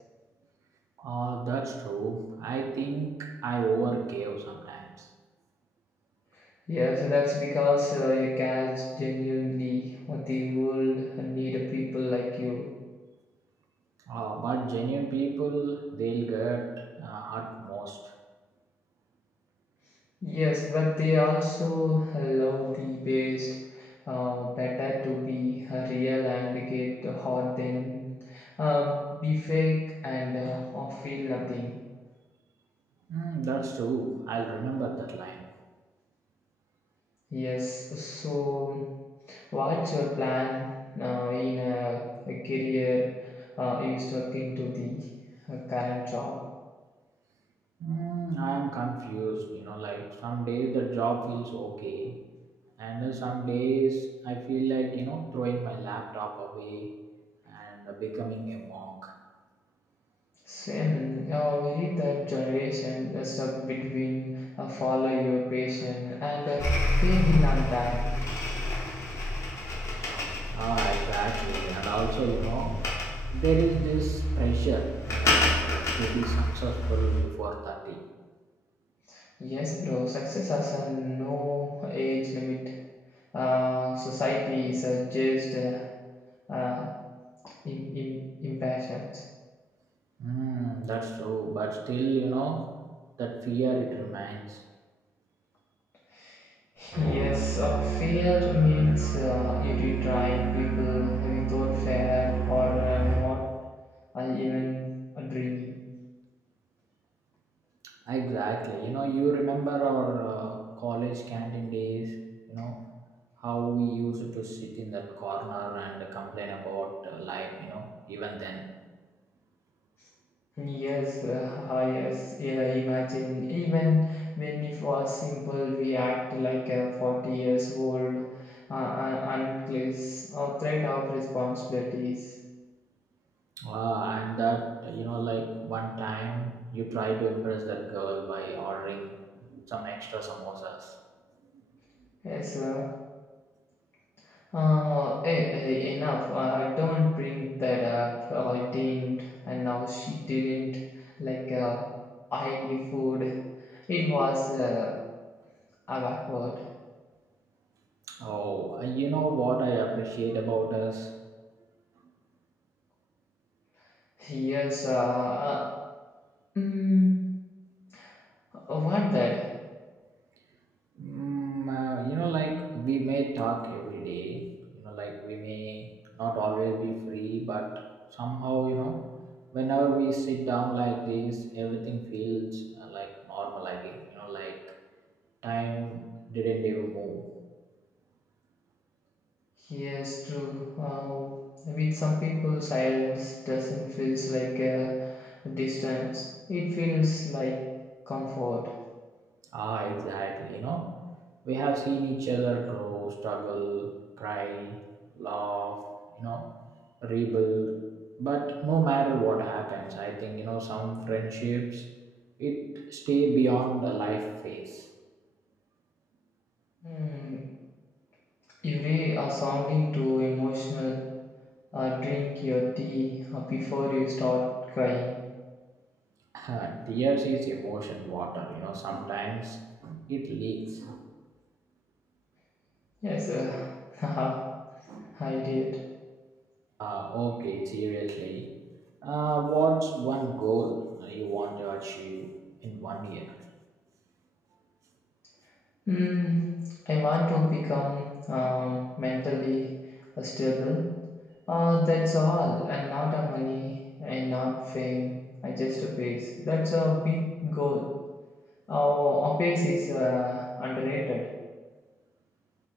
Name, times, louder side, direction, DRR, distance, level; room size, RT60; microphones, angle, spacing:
voice 1, 1.0-5.1 14.1-18.1 33.1-35.5 47.8-52.2 52.8-56.9 57.5-59.2 69.9-72.8 73.3-78.0 90.2-92.7 93.2-94.6 107.8-112.2 112.5-112.8 113.4-118.7 133.6-139.2 139.5-141.0 158.1-161.1 171.0-174.5 174.7-175.9 176.2-177.9 178.1-179.0 179.5-184.6 185.4-187.2 199.5-200.9 201.4-204.8 205.1-205.8 206.2-206.5 207.0-207.8 208.2-211.9 212.4-214.9 226.3-231.0 234.9-235.1 236.8-238.5 239.0-242.3 242.6-243.4, right 5 dB, 85° right, 6 dB, 0.4 m, -31 dB
voice 2, 6.3-12.7 20.2-31.8 37.3-38.9 39.3-45.1 45.5-46.4 60.4-68.2 79.1-82.8 83.3-85.9 86.5-86.9 87.4-89.2 96.1-103.5 104.1-105.8 120.6-132.3 142.2-142.9 144.3-151.9 152.3-155.0 155.9-156.7 164.2-165.7 166.5-167.2 167.9-168.2 168.5-169.5 189.6-191.4 191.6-197.6 198.1-198.7 216.8-217.4 218.6-221.1 221.7-225.2 233.0-234.4 235.1-235.8 245.9-246.5 246.9-250.9 251.5-257.9 258.7-261.3, left 2 dB, 45° left, -3 dB, 0.6 m, -29 dB
sound 1, 66.6-77.2, left 1 dB, 65° left, 1.0 m, -28 dB
Musical instrument, 96.9-103.3, right 6 dB, 60° right, 1.0 m, -29 dB
3.8 x 3.1 x 4.3 m, 1.3 s
cardioid pair, 75°, 5 cm